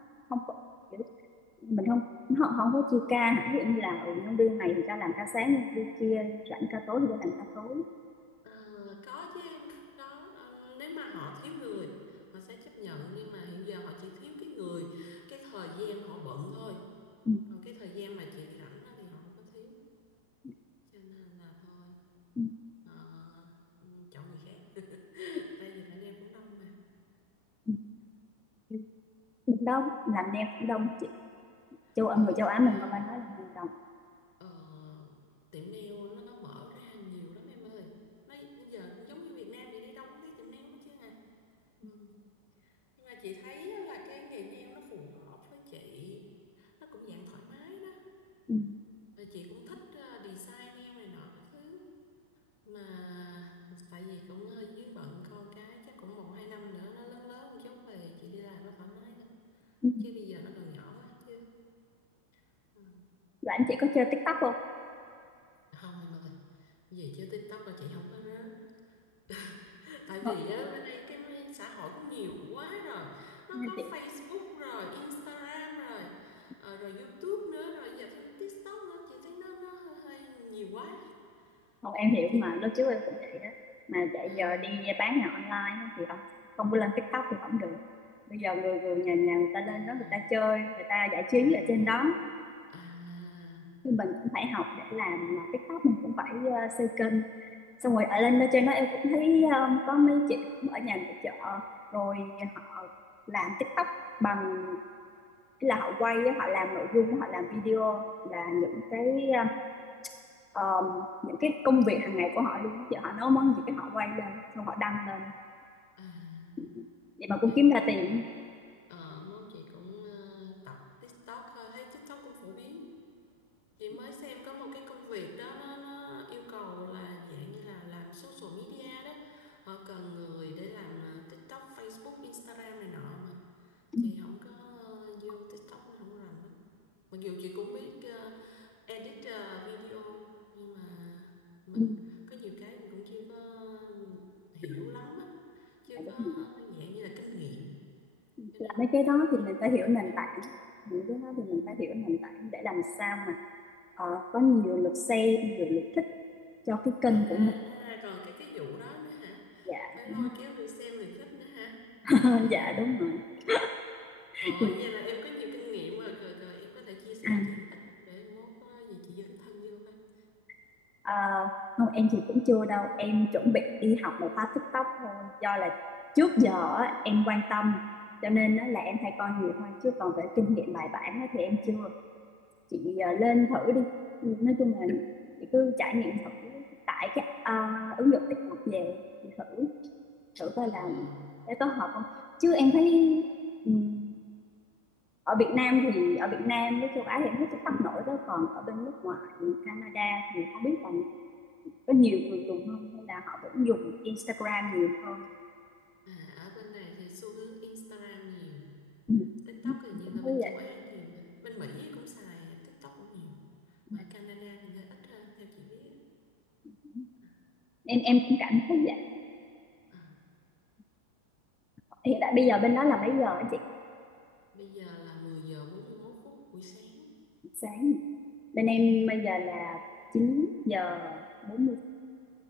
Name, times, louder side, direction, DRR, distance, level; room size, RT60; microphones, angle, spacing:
voice 1, 1.6-2.0 2.3-7.8 17.3-17.4 20.4-20.5 22.4-22.5 27.7-27.8 28.7-28.8 29.5-31.1 32.0-33.7 48.5-48.7 59.8-60.1 63.4-64.6 70.2-70.3 73.5-73.7 81.8-83.5 83.9-86.2 86.6-87.8 88.3-92.2 93.8-97.5 97.8-101.6 101.9-102.9 103.3-103.9 104.2-104.8 105.6-109.5 110.5-115.3 116.6-116.8 117.2-118.2 133.9-134.1 141.7-142.0 144.8-144.9 146.0-146.4 148.4-150.5 150.9-153.4 154.0-156.1 156.7-157.5 159.7-160.3 162.1-163.2 163.5-163.7 164.3-164.8 167.2-167.5 171.0-171.5 171.8-175.7 176.1-177.8 178.2-181.9 182.7-183.9 184.2-185.0 185.4-189.7 190.4-191.1 191.5-192.0 192.4-193.3 193.6-194.2 195.3-201.1 201.9-205.2 209.1-209.3 209.6-209.8 210.1-210.5 213.9-214.0 216.9-217.1 217.9-219.0 222.0-223.6 227.6-228.0 228.5-229.8 230.1-231.8, left 4 dB, 15° left, 6 dB, 0.4 m, -28 dB
voice 2, 8.4-16.8 17.5-19.8 20.9-22.0 22.8-26.8 28.0-28.1 31.9-32.9 34.4-35.2 35.5-37.9 38.3-41.2 41.8-42.2 43.0-46.3 46.6-48.0 49.2-51.8 52.6-59.3 60.0-61.5 62.7-63.1 65.7-68.6 69.3-81.1 81.9-82.9 84.2-84.7 89.6-90.2 91.3-91.9 92.7-93.7 98.2-98.4 116.0-116.7 117.5-118.2 118.9-122.8 123.8-133.4 134.0-136.6 137.1-141.3 141.7-142.0 142.3-144.2 144.5-145.3 145.5-147.8 148.5-149.0 149.3-150.1 151.4-151.9 157.1-161.8 162.2-162.8 164.4-167.7 168.0-170.0 183.1-183.2 190.6-191.3 206.1-208.7 209.5-213.4 213.9-216.0 217.2-217.3 219.9-220.2 224.5-227.1 228.7-229.1, left 4 dB, 55° left, 5 dB, 1.2 m, -44 dB
13.5 x 7.8 x 4.2 m, 2.4 s
figure-of-eight pair, 90°, 0 cm